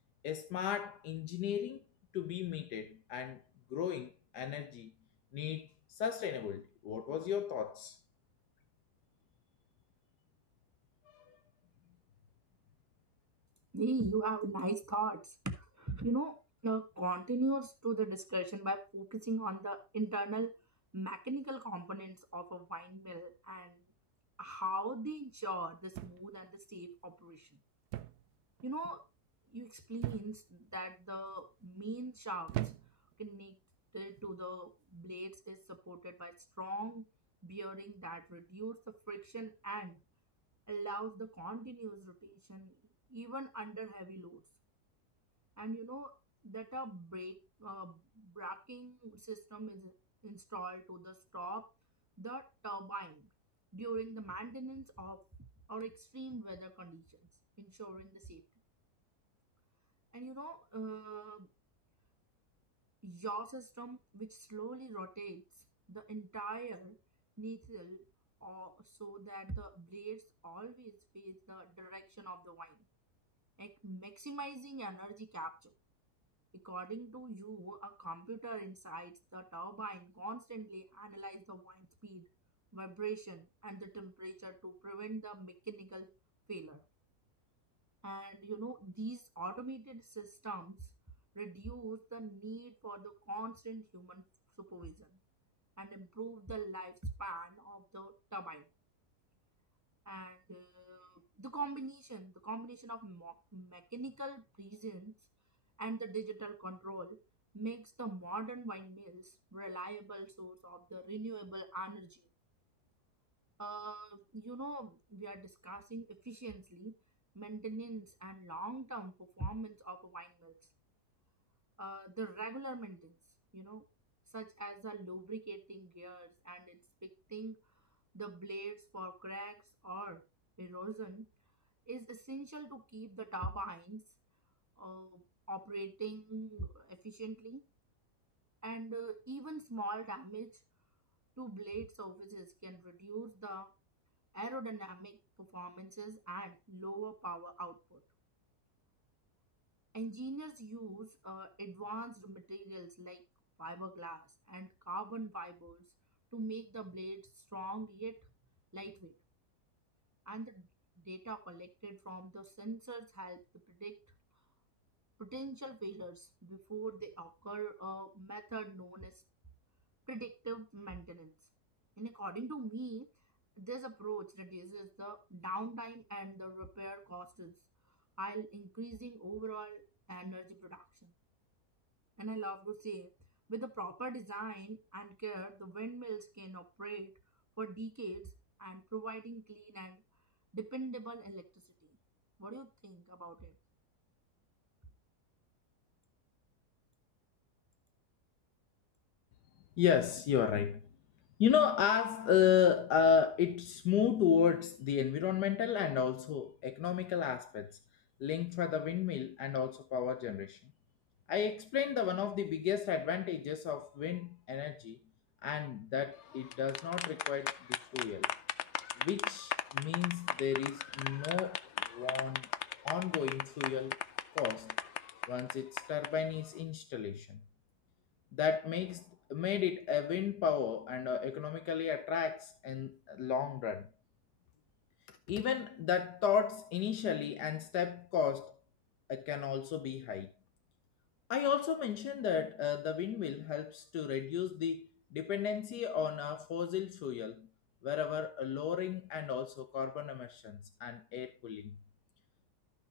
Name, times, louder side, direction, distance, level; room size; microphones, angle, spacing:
voice 1, 0.2-1.8 2.1-3.4 3.7-4.9 5.3-8.0 11.1-11.2 199.8-200.8 201.4-207.7 208.2-210.6 211.3-215.0 215.4-218.3 219.0-222.5 222.8-224.0 224.3-224.8 225.3-227.4 228.3-233.9 235.1-238.5 239.1-240.3 241.3-247.5 247.8-251.8, left 8 dB, 85° left, 1.4 m, -33 dB
voice 2, 13.7-20.5 20.9-23.8 24.4-27.6 28.6-29.0 29.5-32.7 33.2-33.6 33.9-37.0 37.4-40.0 40.7-42.8 43.1-44.4 45.6-46.1 46.4-49.9 50.2-51.6 52.2-53.3 53.7-55.2 55.7-57.0 57.6-58.4 60.1-61.5 63.0-65.4 65.9-67.0 67.4-68.0 68.4-72.8 73.6-75.7 76.6-82.2 82.7-86.1 86.5-86.8 88.0-90.9 91.3-94.2 94.6-95.1 95.8-98.6 100.0-105.1 105.8-107.2 107.5-112.2 113.6-116.9 117.3-120.5 121.8-123.2 123.5-123.8 124.3-127.6 128.1-129.6 129.8-130.2 130.6-131.3 131.9-134.0 134.8-137.6 138.6-140.5 141.4-143.7 144.3-148.0 149.9-153.2 153.6-155.8 156.3-157.2 157.5-158.1 158.7-159.1 160.3-160.7 161.0-163.4 163.7-163.9 165.2-169.1 170.1-171.3 172.0-173.1 173.6-177.5 178.2-179.8 180.1-181.1 182.2-183.1 183.5-187.1 187.6-188.3 188.6-190.0 190.5-191.4 191.8-191.9 192.4-193.5, right 2 dB, 10° right, 1.3 m, -42 dB
sound 1, 25.9-26.5 27.9-28.3 28.6-29.0 30.0-30.6 31.3-31.7 32.5-33.1 34.1-34.3, right 14 dB, 75° right, 1.2 m, -40 dB
sound 2, 216.3-226.1, left 10 dB, 60° left, 0.8 m, -36 dB
13.5 x 6.5 x 4.2 m
omnidirectional pair, 1.7 m